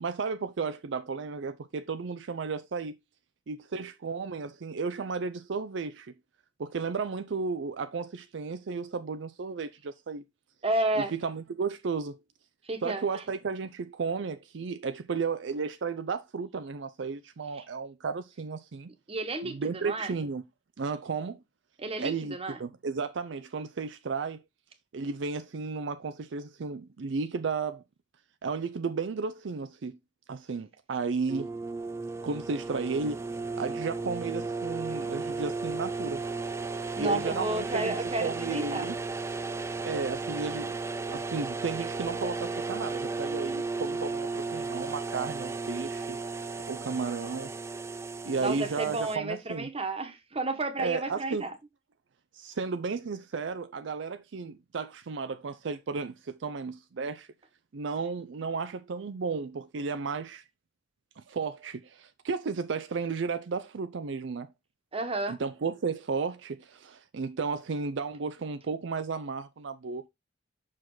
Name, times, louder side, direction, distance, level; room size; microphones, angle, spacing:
voice 1, 0.0-3.0 3.5-6.1 6.6-10.2 11.1-12.2 12.8-18.9 19.4-20.4 20.8-21.4 22.0-24.4 24.9-27.8 28.4-30.0 30.3-31.5 32.2-33.2 33.6-36.2 37.0-39.0 39.8-40.8 41.0-46.2 46.7-47.5 48.3-49.7 50.8-51.5 52.3-57.3 57.7-60.4 61.2-64.5 65.3-70.1, right 4 dB, 70° right, 0.5 m, -33 dB
voice 2, 10.6-11.1 12.7-13.2 17.5-17.6 19.1-20.1 21.8-22.6 37.0-38.9 48.4-51.5 64.9-65.4, right 2 dB, 30° right, 1.2 m, -32 dB
sound 1, 31.3-49.2, right 3 dB, 15° right, 0.3 m, -35 dB
6.1 x 5.0 x 3.9 m
head